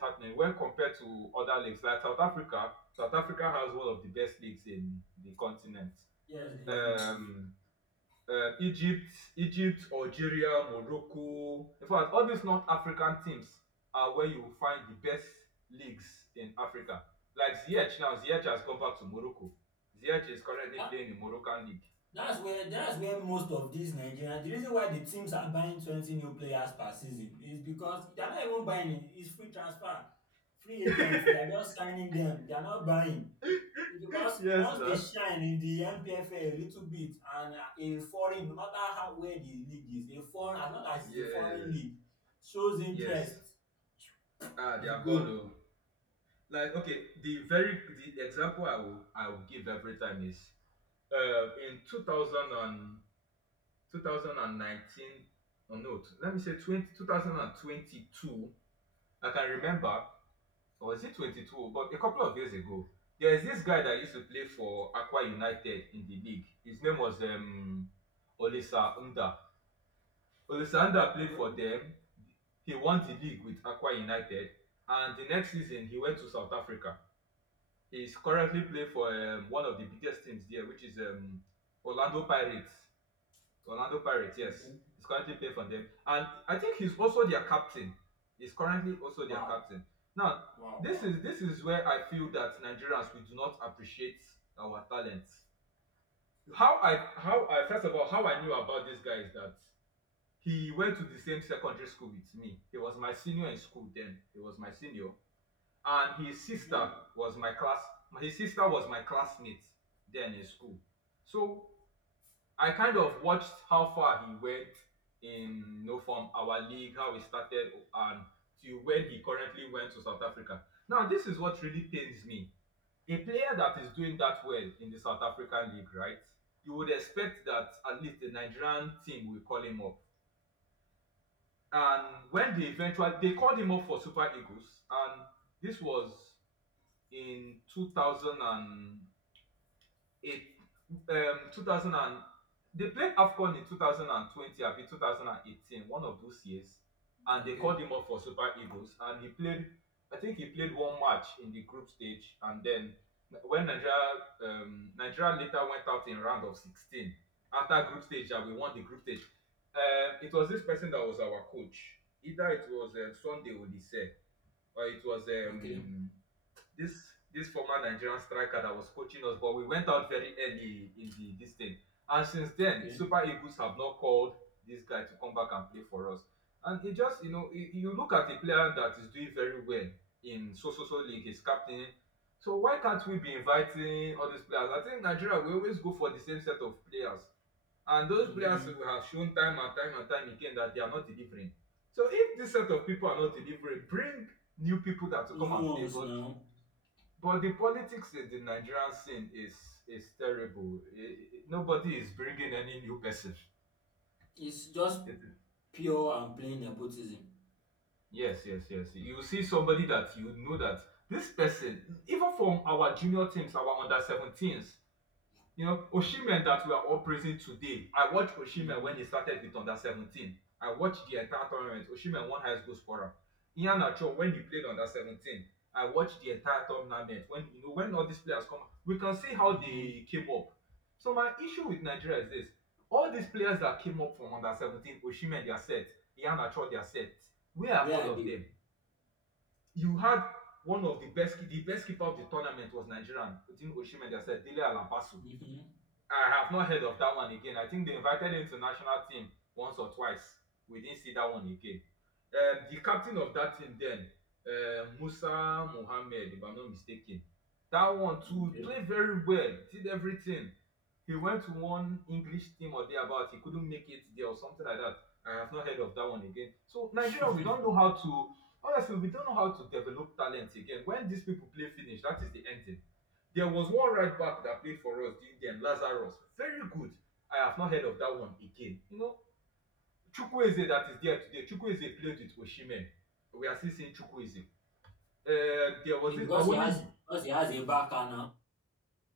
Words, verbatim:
happening when compared to other leagues like South Africa. South Africa has one of the best leagues in the continent. Yes. Um, uh, Egypt, Egypt, Algeria, Morocco. In fact, all these North African teams are where you will find the best leagues in Africa. Like Ziyech now, Ziyech has gone back to Morocco. Ziyech is currently that, playing in Moroccan league. That's where that's where most of these Nigerians. The reason why the teams are buying twenty new players per season is because they're not even buying it. It's free transfer, free agents. They're just signing them. They're not buying because yes, once sir. they shine in the M P F L a little bit and a foreign, no matter how where the league is, a foreign as long as it's yeah. a foreign league shows interest. Yes. Ah, they are good. Like okay, the very the example I will I will give every time is uh, in two thousand and twenty nineteen or no let me say twenty, twenty twenty-two. I can remember, or was it twenty-two? But a couple of years ago, there's this guy that used to play for Aqua United in the league. His name was um, Olisa Unda. Olisa Unda played for them. He won the league with Aqua United. And the next season, he went to South Africa. He's currently playing for um, one of the biggest teams there, which is um, Orlando Pirates. Orlando Pirates, yes. Mm-hmm. He's currently playing for them. And I think he's also their captain. He's currently also their wow. captain. Now, wow. this is this is where I feel that Nigerians, we do not appreciate our talents. How I, how I first of all, how I knew about this guy is that he went to the same secondary school with me. He was my senior in school then. He was my senior. And his sister was my class. His sister was my classmate then in school. So I kind of watched how far he went in, you know, from our league, how he started, and to when he currently went to South Africa. Now, this is what really pains me. A player that is doing that well in the South African league, right? You would expect that at least the Nigerian team will call him up. And when they eventually, they called him up for Super Eagles, and this was in two thousand eight, um, two thousand, they played AFCON in two thousand twenty, I mean two thousand eighteen, one of those years, and they called him up for Super Eagles, and he played, I think he played one match in the group stage, and then when Nigeria, um, Nigeria later went out in round of sixteen, after group stage, and we won the group stage. Uh, it was this person that was our coach. Either it was uh, Sunday Olise, or it was um, okay. this this former Nigerian striker that was coaching us. But we went out very early in the this thing, and since then, okay. Super Eagles have not called this guy to come back and play for us. And it just, you know, it, you look at a player that is doing very well in so so so league, he's captain. So why can't we be inviting all these players? I think Nigeria, we always go for the same set of players. And those players mm-hmm. have shown time and time and time again that they are not delivering. So if this set of people are not delivering, bring new people that will come and play. But, but the politics in the Nigerian scene is is terrible. It, it, nobody is bringing any new person. It's just pure and plain nepotism. Yes, yes, yes. You see somebody that you know that this person, even from our junior teams, our under seventeens, you know, Osimhen that we are all praising today. I watched Osimhen when he started with under seventeen. I watched the entire tournament. Osimhen won highest goal scorer. Iheanacho, when he played under seventeen, I watched the entire tournament. When you know, when all these players come, we can see how they came up. So my issue with Nigeria is this: all these players that came up from under seventeen, Osimhen, they are set. Iheanacho, they are set. Where are all of them? You had one of the best, the best keeper of the tournament was Nigerian. Team Osimhen, they said Dele Alampasu. Mm-hmm. I have not heard of that one again. I think they invited him to national team once or twice. We didn't see that one again. Um, the captain of that team then, uh, Musa Mohammed, if I'm not mistaken, that one too okay. played very well, did everything. He went to one English team or thereabout, he couldn't make it there or something like that. I have not heard of that one again. So Nigeria, we don't know how to. Honestly, we don't know how to develop talent again. When these people play finish, that is the ending. There was one right back that played for us during then, Lazarus. Very good. I have not heard of that one again. You know, Chukwueze that is there today. Chukwueze played with Osimhen. We are still seeing Chukwueze. Uh, there was this. Because he has, because he has a backer now.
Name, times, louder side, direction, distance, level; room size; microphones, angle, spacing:
voice 1, 0.0-5.9 6.7-7.5 8.3-13.5 13.9-15.4 15.7-17.0 17.4-19.5 20.0-21.8 30.8-31.5 33.4-35.0 41.0-41.7 43.0-43.1 44.6-45.5 46.5-50.5 51.1-53.0 53.9-55.2 55.7-58.5 59.2-60.1 60.8-62.9 63.2-67.9 68.4-69.4 70.5-72.0 72.7-74.5 74.9-77.0 77.9-81.4 81.8-82.8 83.7-84.7 85.0-87.9 88.4-89.8 90.2-94.2 94.6-95.2 96.5-99.5 100.4-105.1 105.8-109.6 110.1-110.8 111.3-111.7 112.6-114.7 115.2-118.3 118.6-120.6 120.9-122.5 123.1-126.2 126.6-129.9 131.7-135.3 135.6-136.2 137.1-139.1 140.2-140.5 140.9-142.3 142.7-146.6 147.3-149.7 150.1-152.9 153.3-156.6 156.9-157.1 157.5-159.3 159.7-161.9 162.2-164.1 164.7-166.1 166.8-171.7 172.1-174.4 174.7-176.2 176.6-179.9 180.2-181.9 182.4-187.2 187.9-191.5 192.0-194.3 194.6-196.1 197.2-203.4 208.1-214.7 215.6-220.3 220.6-223.1 223.6-225.4 225.7-230.5 231.0-232.5 232.9-237.1 237.5-238.4 239.7-245.2 246.1-249.3 249.6-250.3 250.7-251.8 252.3-254.1 254.4-257.2 257.7-260.5 261.1-265.0 265.2-266.5 266.7-268.3 268.6-272.8 273.3-276.9 277.3-279.1 280.1-282.9 283.3-284.4 285.2-286.8, right 4 dB, 55° right, 1.2 m, -34 dB
voice 2, 6.3-7.3 20.8-21.0 22.1-30.1 30.6-33.3 33.9-42.0 42.4-43.4 44.0-44.1 44.4-45.3 71.3-71.6 84.4-84.8 89.2-89.6 90.6-91.1 106.6-106.9 147.3-147.7 165.4-165.9 172.8-173.0 188.2-188.7 195.3-196.6 204.4-205.3 205.7-207.4 218.6-219.0 229.5-229.9 237.8-238.4 245.2-245.7 258.3-258.8 267.0-267.5 286.1-286.8 287.1-288.3, left 1 dB, 20° left, 1.7 m, -37 dB
6.2 x 2.5 x 2.3 m
head